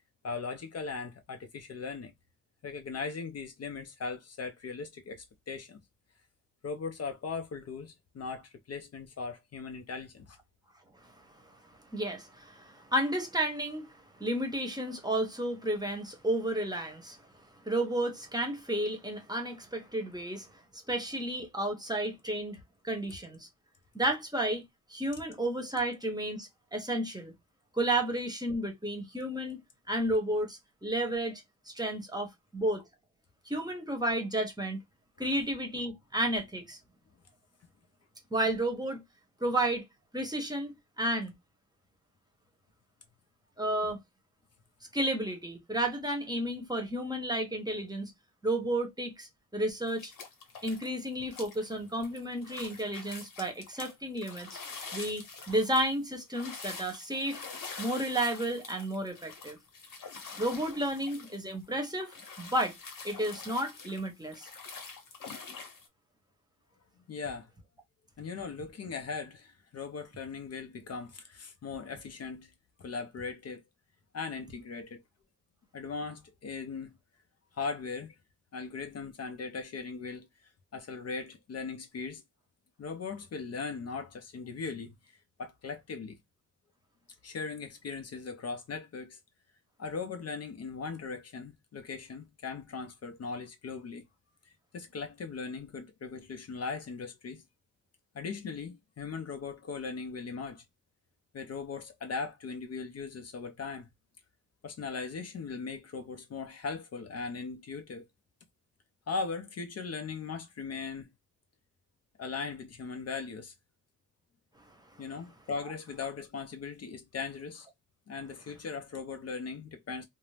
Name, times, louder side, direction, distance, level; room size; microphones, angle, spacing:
voice 1, 0.2-2.1 2.6-5.8 6.6-10.4 35.2-35.3 67.1-67.5 68.2-72.5 72.8-73.6 74.1-75.0 75.7-76.9 77.5-78.1 78.5-80.3 80.7-82.2 82.8-86.2 87.2-89.2 89.8-94.0 94.7-97.4 98.1-100.6 101.3-103.9 104.6-108.0 109.1-111.1 112.2-113.5 115.0-117.7 118.1-120.0, left 4 dB, 50° left, 0.6 m, -39 dB
voice 2, 11.9-13.9 14.2-17.2 17.6-20.5 20.9-22.6 22.8-23.5 23.9-24.6 24.9-27.3 27.7-29.6 29.9-31.4 31.7-32.8 33.5-34.8 35.2-36.8 38.3-39.0 39.4-39.8 40.1-41.3 43.6-44.0 44.9-48.1 48.4-50.1 50.6-54.5 54.9-57.4 57.8-59.6 60.4-62.1 62.4-62.7 63.0-64.5, right 1 dB, 10° right, 0.8 m, -32 dB
sound 1, 49.9-50.9 51.2-65.9, left 5 dB, 80° left, 1.0 m, -45 dB
2.6 x 2.0 x 3.1 m
cardioid pair, 105°, 32 cm